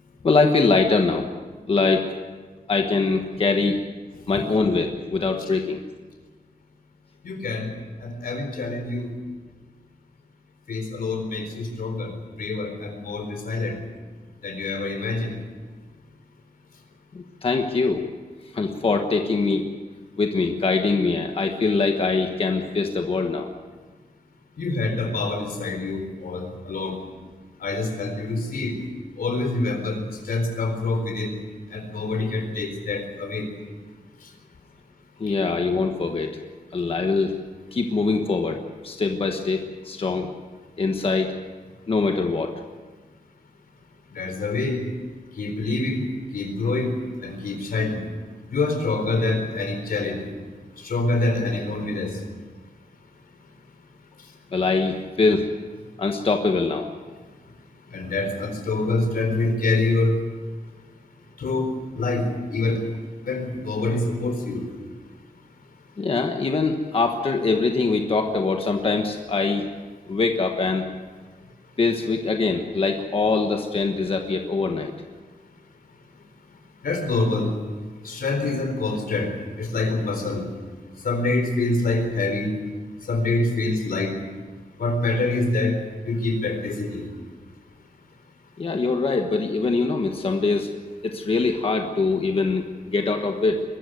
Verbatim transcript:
Well, I feel lighter now, like I can carry my own weight without breaking. You can, and every challenge you face alone makes you stronger, braver, and more resilient than you ever imagined. Thank you for taking me with me, guiding me. I feel like I can face the world now. You had the power inside you all along. I just helped you to see it. Always remember, strength comes from within, and nobody can take that away. Yeah, you won't forget. Well, I will keep moving forward, step by step, strong inside, no matter what. That's the way. Keep believing, keep growing, and keep shining. You are stronger than any challenge, stronger than any loneliness. Well, I feel unstoppable now. And that unstoppable strength will carry you through life, even when nobody supports you. Yeah, even after everything we talked about, sometimes I wake up and feels weak again, like all the strength disappeared overnight. That's normal. Strength isn't constant. It's like a muscle. Some days it feels like heavy, some days it feels light. What matters is that you keep practicing it. Yeah, you're right. But even you know, means some days it's really hard to even get out of bed.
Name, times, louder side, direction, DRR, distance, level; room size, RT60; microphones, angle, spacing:
voice 1, 0.2-1.3 1.7-2.1 2.7-3.8 4.3-5.8 17.1-18.0 18.5-19.7 20.2-23.5 35.2-36.4 36.7-37.3 37.7-40.3 40.8-41.3 41.9-42.5 54.5-55.5 56.0-56.9 66.0-69.7 70.1-70.9 71.8-74.9 88.6-90.7 91.0-93.6, left 4 dB, 40° left, 4 dB, 1.3 m, -23 dB
voice 2, 7.2-7.7 8.0-9.1 10.7-12.1 12.4-13.8 14.4-15.3 24.6-26.9 27.6-28.7 29.2-30.0 30.3-31.3 31.7-33.5 44.1-44.8 45.4-46.1 46.3-46.9 47.2-48.0 48.5-50.2 50.8-52.1 57.9-60.1 61.4-61.7 62.0-62.2 62.5-62.8 63.3-64.6 76.8-77.5 78.0-79.3 79.6-80.4 81.0-82.5 83.1-84.1 84.8-85.7 86.1-87.0, left 2 dB, 85° left, 5 dB, 4.1 m, -25 dB
22.5 x 13.5 x 9.3 m, 1.4 s
wide cardioid pair, 175°, 15 cm